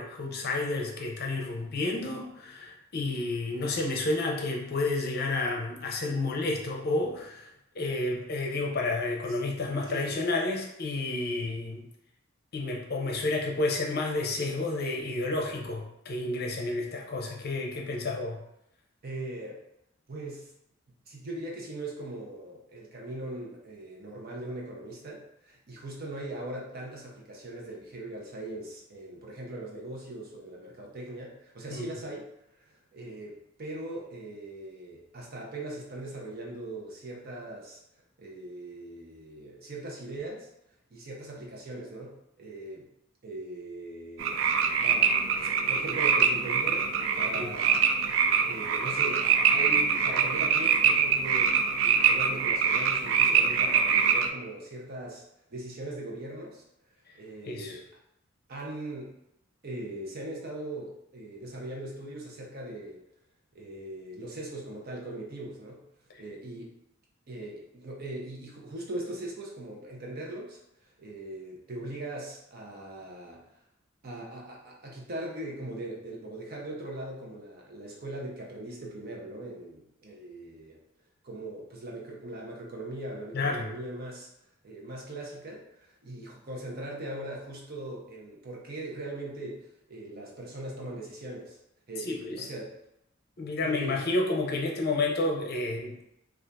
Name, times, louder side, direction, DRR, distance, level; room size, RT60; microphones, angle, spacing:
voice 1, 0.0-11.8 12.5-18.4 31.7-31.9 47.3-47.5 57.5-57.8 83.3-83.7 92.0-92.4 93.4-95.9, left 2 dB, 55° left, 0 dB, 0.6 m, -30 dB
voice 2, 19.0-19.6 20.1-20.5 21.1-32.3 32.5-37.8 38.2-40.5 40.9-42.9 43.2-44.4 44.8-45.1 45.4-47.9 48.1-51.6 51.8-55.2 55.5-56.6 57.1-57.8 58.5-59.2 59.6-63.0 63.5-65.8 66.2-66.7 67.3-70.6 71.0-73.4 74.0-80.8 81.2-84.3 84.6-91.6 91.9-92.7 93.6-94.0 94.4-94.5, right 1 dB, 50° right, -2 dB, 0.7 m, -40 dB
sound 1, 44.2-54.3, right 6 dB, 75° right, 0.3 m, -24 dB
2.6 x 2.4 x 3.3 m, 0.81 s
head